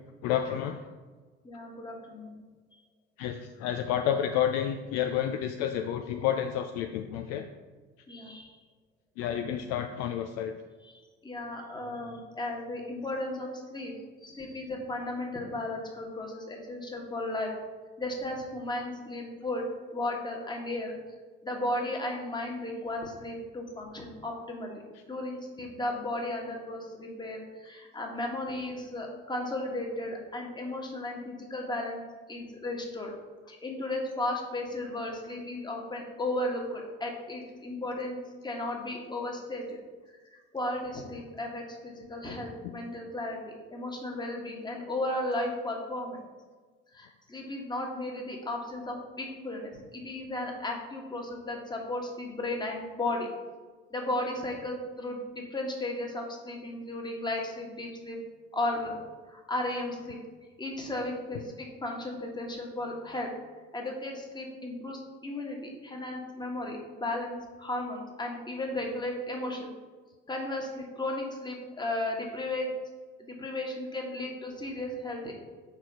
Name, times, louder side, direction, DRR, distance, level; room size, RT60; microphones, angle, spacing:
voice 1, 0.2-0.8 3.2-7.5 9.2-10.6 42.6-42.7, left 9 dB, 55° left, 5 dB, 0.4 m, -30 dB
voice 2, 1.4-2.4 8.1-8.6 10.8-10.9 11.2-13.9 14.2-17.5 18.0-19.6 19.9-20.9 21.4-32.0 32.3-33.1 33.5-38.2 38.4-39.8 40.2-46.2 46.9-53.3 53.9-58.2 58.5-59.0 59.3-60.2 60.6-63.3 63.7-69.7 70.3-72.7 73.3-75.3, left 1 dB, 15° left, 0 dB, 1.4 m, -35 dB
4.3 x 4.3 x 5.3 m, 1.4 s
figure-of-eight pair, 55°, 31 cm